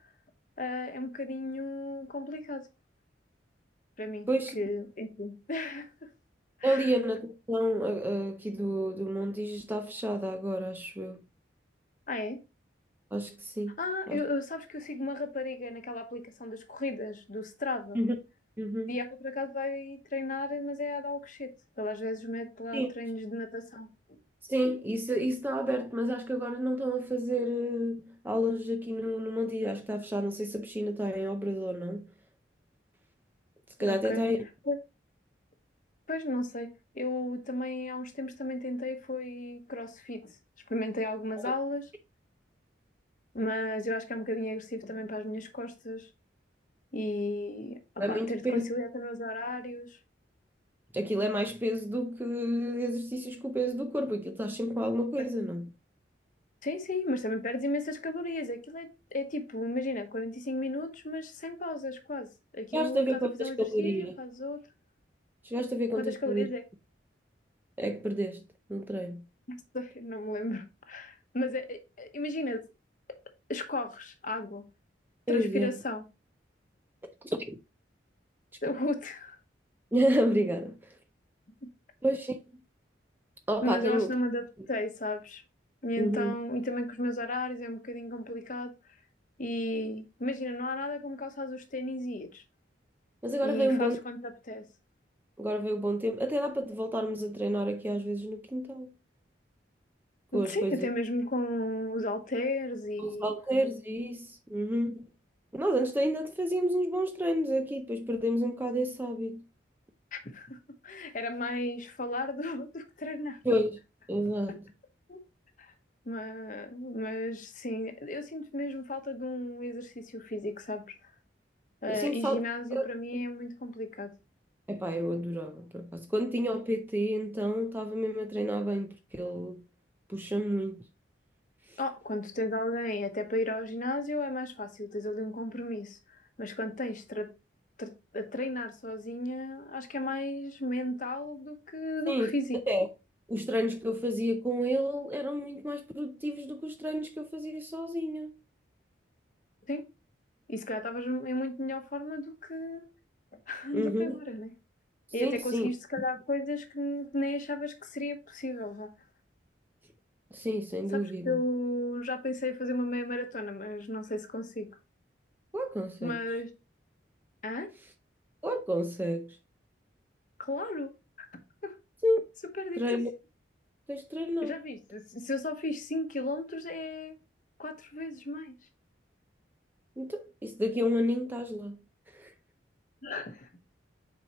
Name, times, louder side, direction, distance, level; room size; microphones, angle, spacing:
voice 1, 0.6-2.7 4.0-4.3 4.5-5.9 6.6-6.9 12.1-12.4 13.8-18.0 18.9-24.2 33.8-34.2 34.6-34.8 36.1-36.7 36.9-40.3 40.7-41.9 43.3-46.1 46.9-47.8 48.1-50.0 56.6-62.3 62.5-64.6 65.9-66.6 69.5-72.6 73.5-74.6 75.3-76.0 78.6-79.4 83.6-85.4 85.8-88.7 89.4-92.4 93.4-94.2 94.4-94.6 100.3-103.3 110.1-110.6 110.8-113.4 115.1-115.2 115.6-115.7 116.0-120.9 121.8-124.1 131.8-136.0 136.4-137.3 137.8-142.6 149.7-149.9 150.5-152.9 153.5-154.5 155.1-158.9 160.9-164.7 166.0-166.5 167.4-167.7 170.4-170.9 171.2-171.3 171.6-171.8 172.6-173.0 174.4-177.2 177.6-178.5 183.0-183.5, left 1 dB, 45° left, 1.0 m, -34 dB
voice 2, 6.6-11.2 13.1-13.8 14.1-14.2 17.9-18.1 18.6-19.0 22.7-22.9 24.5-32.0 33.8-34.4 41.4-41.5 48.0-48.6 50.9-55.7 62.7-64.1 65.4-66.5 67.8-68.4 68.7-69.2 75.3-75.7 77.0-77.6 79.9-80.7 82.0-82.3 83.5-84.1 86.0-86.3 93.2-94.0 95.4-98.9 100.3-100.9 103.0-105.0 105.5-109.4 113.4-113.8 114.1-114.6 121.9-122.4 122.7-122.9 124.7-129.6 130.1-130.8 142.1-142.3 142.7-142.9 143.3-148.3 153.7-154.2 155.2-155.7 160.3-161.3 165.5-166.2 168.4-169.4 172.0-172.2 172.8-173.1 173.9-174.6 180.0-181.8 182.1-182.3, equal, 10° right, 0.5 m, -30 dB
7.3 x 4.6 x 2.9 m
head